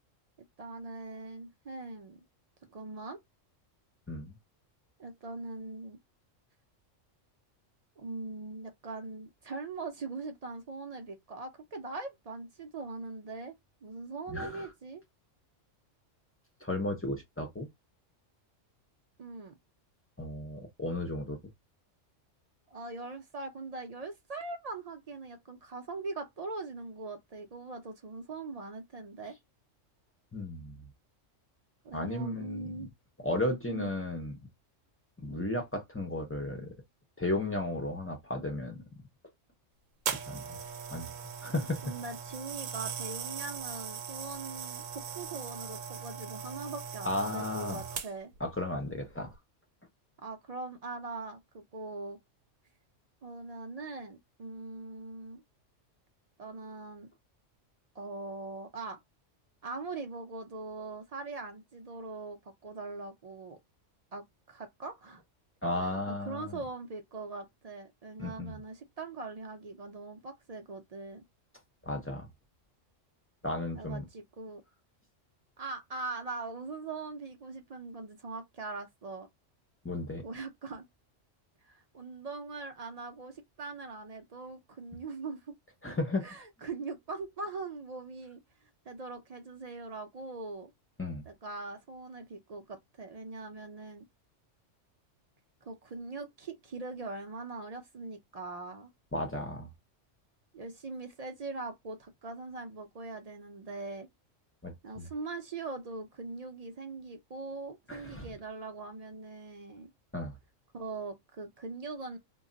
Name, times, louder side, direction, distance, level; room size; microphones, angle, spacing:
voice 1, 0.6-2.2 2.7-3.2 5.0-6.0 8.0-13.5 13.8-15.0 19.2-19.5 22.7-29.4 31.8-32.9 33.7-34.0 41.6-48.3 50.2-52.2 53.2-55.4 56.4-57.1 57.9-59.0 59.6-63.6 64.1-65.2 65.8-71.2 73.8-74.6 75.6-79.3 80.2-80.8 81.6-85.6 86.2-88.4 88.9-90.7 91.3-94.1 95.6-98.9 100.5-104.1 104.8-109.9 110.7-112.2, right 3 dB, 55° right, 0.4 m, -41 dB
voice 2, 14.3-14.7 16.6-17.7 20.2-21.4 30.3-30.8 31.9-32.8 33.2-34.4 35.2-36.7 37.2-38.7 40.3-40.6 40.9-41.1 41.4-41.9 47.0-47.8 48.4-49.3 65.6-66.6 68.2-68.6 71.9-72.3 73.4-74.1 79.8-80.2 85.8-86.3 91.0-91.2 99.1-99.7 104.6-105.1 107.9-108.3 110.1-110.4, left 2 dB, 20° left, 0.3 m, -34 dB
sound 1, 40.1-48.4 49.1-49.3, right 7 dB, 80° right, 1.0 m, -39 dB
2.3 x 2.1 x 3.7 m
omnidirectional pair, 1.3 m